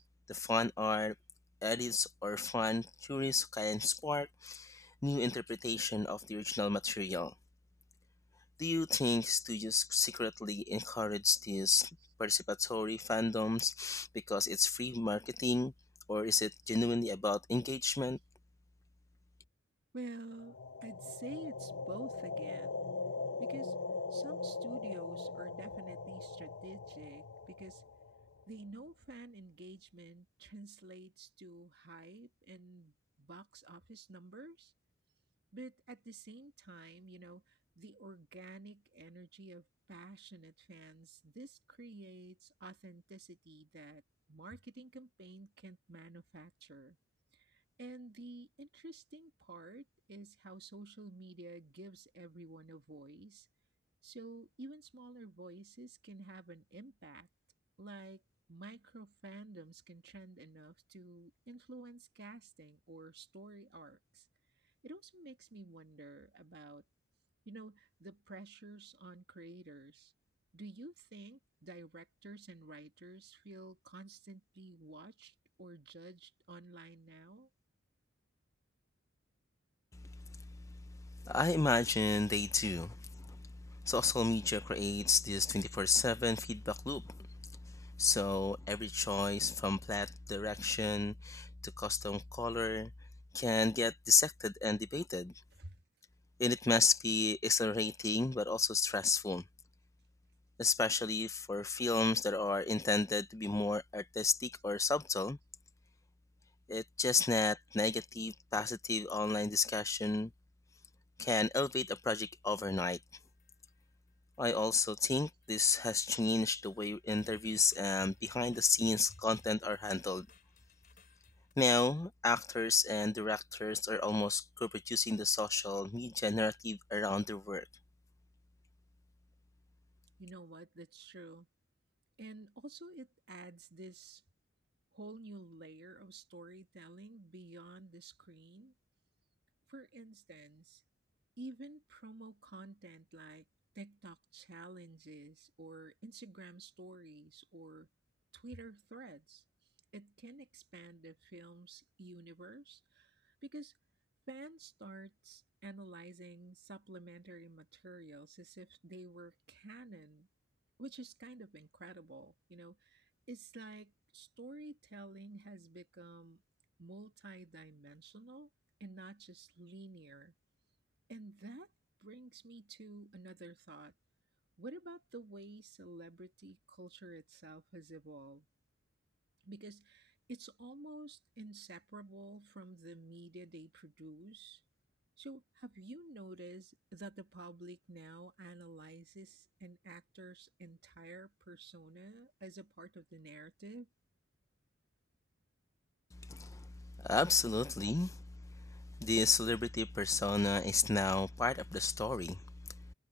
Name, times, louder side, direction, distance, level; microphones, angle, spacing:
voice 1, 0.3-1.1 1.6-7.3 8.6-11.9 12.2-15.7 16.1-18.2 81.2-83.0 83.3-83.4 83.9-87.1 88.0-92.9 93.3-95.3 96.4-99.4 100.6-105.4 106.7-110.3 111.2-113.0 114.4-120.3 121.6-127.7 196.3-196.6 197.0-198.2 199.0-202.4, left 3 dB, 15° left, 0.4 m, -32 dB
voice 2, 19.9-22.9 23.4-23.7 24.1-27.8 28.5-34.7 35.5-44.0 44.3-47.0 47.3-53.5 54.0-57.3 57.8-58.2 58.5-64.3 64.8-66.8 67.5-70.1 70.5-77.5 95.5-95.8 130.2-131.5 132.2-134.2 134.9-138.7 139.7-140.8 141.4-143.5 143.7-147.9 148.3-149.4 149.9-153.7 154.3-160.3 160.8-166.4 166.8-168.5 168.8-170.3 171.1-171.7 172.0-173.9 174.6-178.5 179.4-184.6 185.2-193.9, right 2 dB, 50° right, 1.5 m, -51 dB
sound 1, 20.4-28.4, left 4 dB, 65° left, 0.7 m, -41 dB
sound 2, 113.1-113.9 114.3-115.2 115.4-121.5, left 2 dB, 45° left, 5.4 m, -62 dB
head